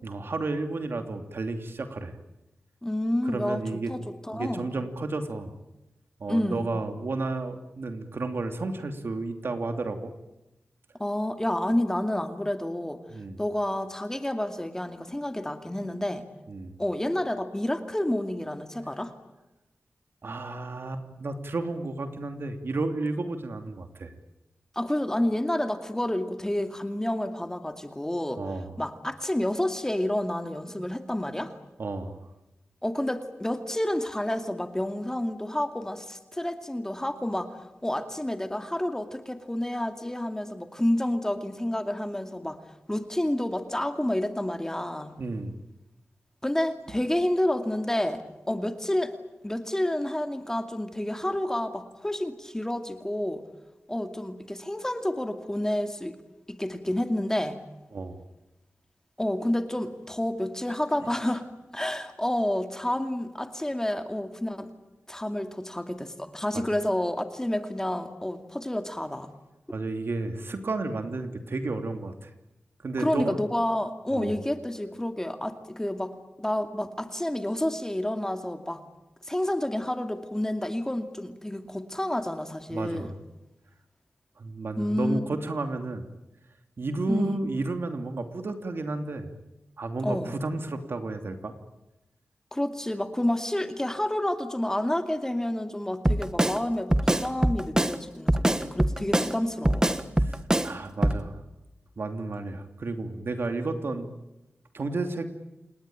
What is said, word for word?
어, 하루에 일 분이라도 달리기 시작하래. 음, 야, 그러면 좋다, 이게, 이게 좋다. 점점 커져서 어, 너가 음. 원하는 그런 걸 성취할 수 있다고 하더라고. 어, 야, 아니, 나는 안 그래도 음, 너가 자기계발서 얘기하니까 생각이 나긴 했는데, 어, 음. 옛날에 나 미라클 모닝이라는 책 알아? 아, 나 들어본 것 같긴 한데, 읽어, 읽어보진 않은 것 같아. 아, 그래서, 아니, 옛날에 나 그거를 읽고 되게 감명을 받아가지고, 막 어, 아침 여섯 시에 일어나는 연습을 했단 말이야? 어, 어, 근데 며칠은 잘했어. 막 명상도 하고, 막 스트레칭도 하고, 막, 어, 아침에 내가 하루를 어떻게 보내야지 하면서, 뭐, 긍정적인 생각을 하면서, 막, 루틴도 막 짜고, 막 이랬단 말이야. 음, 근데 되게 힘들었는데, 어, 며칠, 며칠은 하니까 좀 되게 하루가 막 훨씬 길어지고, 어, 좀 이렇게 생산적으로 보낼 수 있- 있게 됐긴 했는데, 어. 어, 근데 좀 더 며칠 하다가, 어, 잠, 아침에, 어, 그냥 잠을 더 자게 됐어. 다시 맞아. 그래서 아침에 그냥, 어, 퍼질러 자라. 맞아. 이게 습관을 만드는 게 되게 어려운 것 같아. 근데 그러니까 너가, 어, 어, 얘기했듯이 그러게, 아, 그 막, 나 막 아침에 여섯 시에 일어나서 막 생산적인 하루를 보낸다. 이건 좀 되게 거창하잖아, 사실. 맞아. 맞아. 너무 음, 거창하면은, 이루, 음, 이루면은 뭔가 뿌듯하긴 한데, 아, 뭔가 어. 부담스럽다고 해야 될까? 그렇지. 막, 그 막 실, 이렇게 하루라도 좀 안 하게 되면은 좀 막 되게 막 마음에 막 부담이 느껴지는 것 같아. 그래서 되게 부담스러워. 아, 맞아. 맞는 말이야. 그리고 내가 읽었던 경제책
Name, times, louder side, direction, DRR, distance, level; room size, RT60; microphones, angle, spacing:
voice 1, 0.0-2.1 3.2-3.9 4.3-5.5 6.2-10.1 13.1-13.4 16.5-16.7 20.2-24.1 28.4-28.7 31.8-32.2 45.2-45.5 57.9-58.2 66.5-66.6 69.7-72.3 72.8-73.4 74.1-74.3 82.7-83.2 84.4-86.0 86.8-89.3 89.8-91.6 100.2-101.4 102.0-104.1 104.7-105.3, right 3 dB, 65° right, 7 dB, 2.9 m, -32 dB
voice 2, 2.8-4.0 4.3-4.7 6.3-6.7 11.0-13.0 13.4-16.3 16.8-19.1 24.8-28.4 28.8-31.5 32.8-37.5 37.8-42.6 42.9-45.2 46.4-49.1 49.4-53.4 53.9-56.2 56.5-57.6 59.2-61.4 61.7-64.7 65.1-69.3 73.0-78.8 79.2-83.1 84.8-85.2 87.1-87.4 90.0-90.3 92.5-99.9, left 1 dB, 10° left, 7 dB, 2.4 m, -29 dB
Drum kit, 96.0-96.6 96.9-98.0 98.3-99.3 99.6-100.7 101.0-101.2, right 1 dB, 15° right, 1.4 m, -23 dB
29.0 x 19.5 x 9.0 m, 0.97 s
wide cardioid pair, 75°, 4 cm